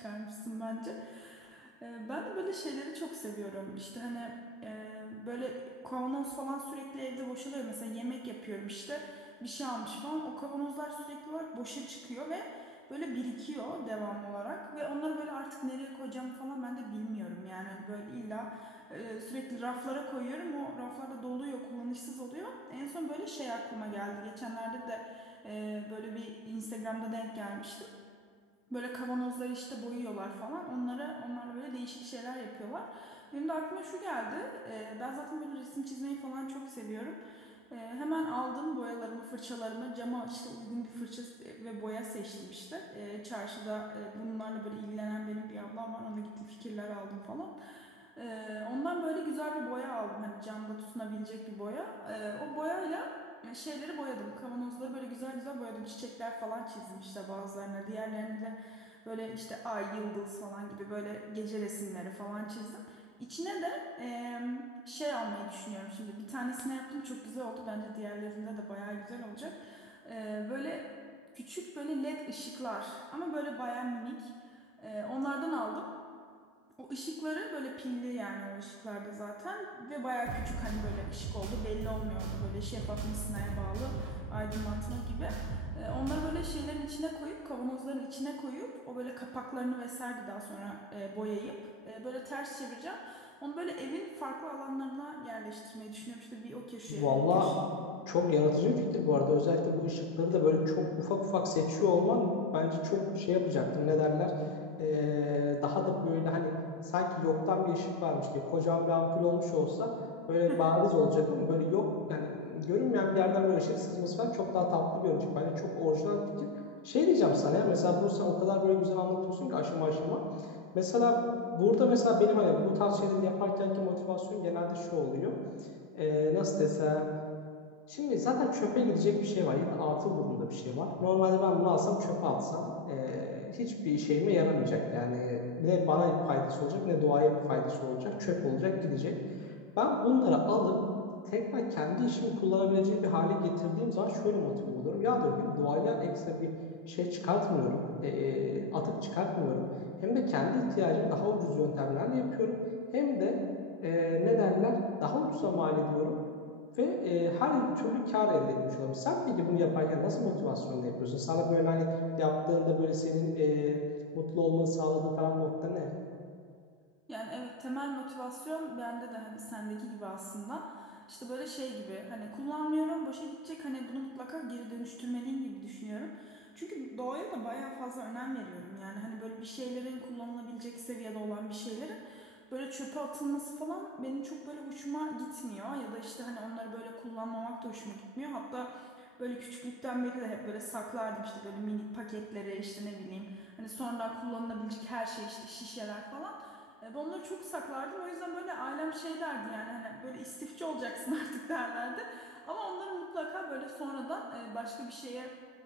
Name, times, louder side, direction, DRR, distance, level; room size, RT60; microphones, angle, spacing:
voice 1, 0.0-4.3 4.6-5.6 5.8-27.9 28.7-53.1 53.4-70.8 71.3-75.9 76.8-97.5 102.9-103.2 110.5-110.7 167.1-205.3, right 1 dB, 5° right, -1 dB, 0.4 m, -40 dB
sound 1, 80.3-86.5, right 3 dB, 60° right, 1.1 m, -37 dB
voice 2, 96.9-97.5 98.1-104.3 104.8-106.6 106.8-109.9 110.3-116.5 116.8-120.2 120.7-125.3 125.9-127.1 127.9-139.2 139.8-140.8 141.2-146.5 146.9-149.7 150.0-152.6 152.9-153.4 153.8-156.2 156.8-163.8 164.1-165.9, left 4 dB, 65° left, 3 dB, 0.8 m, -29 dB
9.6 x 6.6 x 2.2 m, 2.1 s
supercardioid pair, 140°, 0 cm